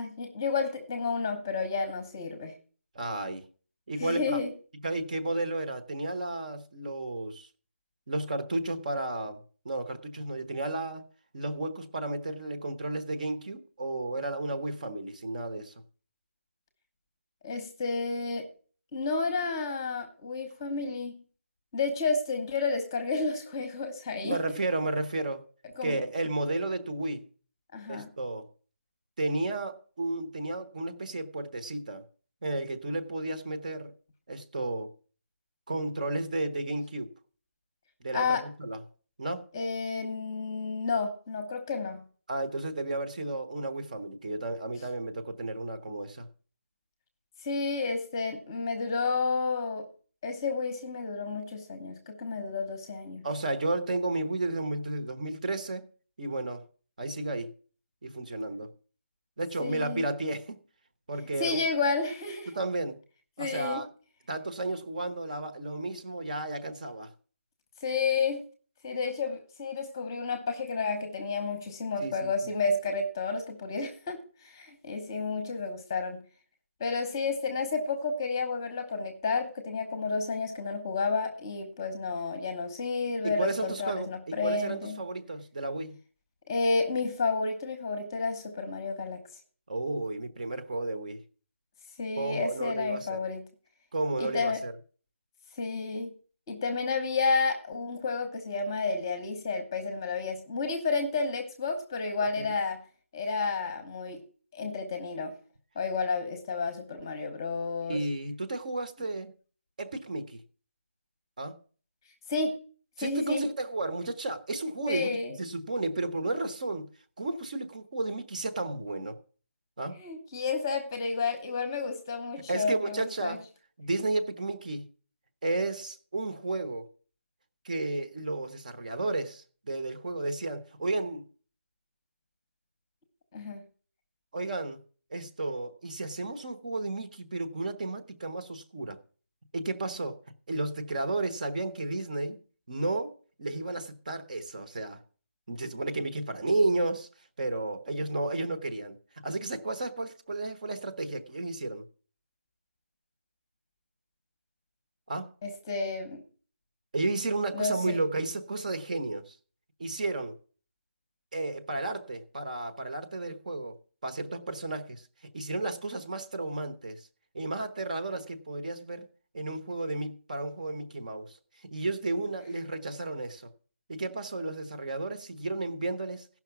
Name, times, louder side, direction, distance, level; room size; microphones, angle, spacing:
voice 1, 0.0-2.5 4.0-4.5 17.4-18.5 18.9-21.2 21.7-24.4 25.8-26.1 27.7-28.1 38.1-38.4 39.5-42.0 47.4-49.9 50.2-53.3 59.6-60.0 61.4-62.5 63.4-63.8 67.8-68.4 68.8-76.2 76.8-85.0 86.5-89.2 92.0-93.4 94.2-94.6 95.6-96.1 96.5-102.8 103.1-104.2 104.5-105.3 105.7-108.0 112.3-112.6 113.0-113.5 114.9-115.4 120.0-123.4 133.3-133.6 155.4-156.2 157.5-158.0, left 4 dB, 15° left, 1.0 m, -31 dB
voice 2, 2.9-3.5 3.9-4.4 4.8-7.5 8.1-9.4 9.6-11.1 11.3-15.7 24.2-25.4 25.8-27.2 27.9-28.5 29.2-32.0 32.4-33.9 34.3-34.9 35.7-37.1 38.0-38.8 39.2-39.5 42.3-46.3 53.2-55.9 56.2-56.7 57.0-57.5 58.0-58.7 59.4-60.6 61.1-61.6 62.5-63.0 63.4-63.9 64.3-67.1 72.0-72.5 83.2-84.1 84.4-86.0 89.7-91.2 92.2-93.2 93.9-94.7 102.4-102.5 107.9-109.3 109.8-110.4 111.4-111.6 113.0-116.9 117.2-119.2 119.8-120.0 122.5-123.4 123.8-124.9 125.4-126.9 127.6-131.2 134.3-134.8 135.1-139.0 139.5-140.2 140.5-142.4 142.7-145.0 145.5-147.1 147.4-149.0 149.2-151.8 155.1-155.3 156.9-159.3 159.8-160.3 161.3-163.7 164.0-165.1 165.3-167.0 167.3-169.1 169.3-171.4 171.7-173.4 173.9-176.3, right 2 dB, 35° right, 1.1 m, -32 dB
16.0 x 6.0 x 5.8 m
figure-of-eight pair, 170°, 8 cm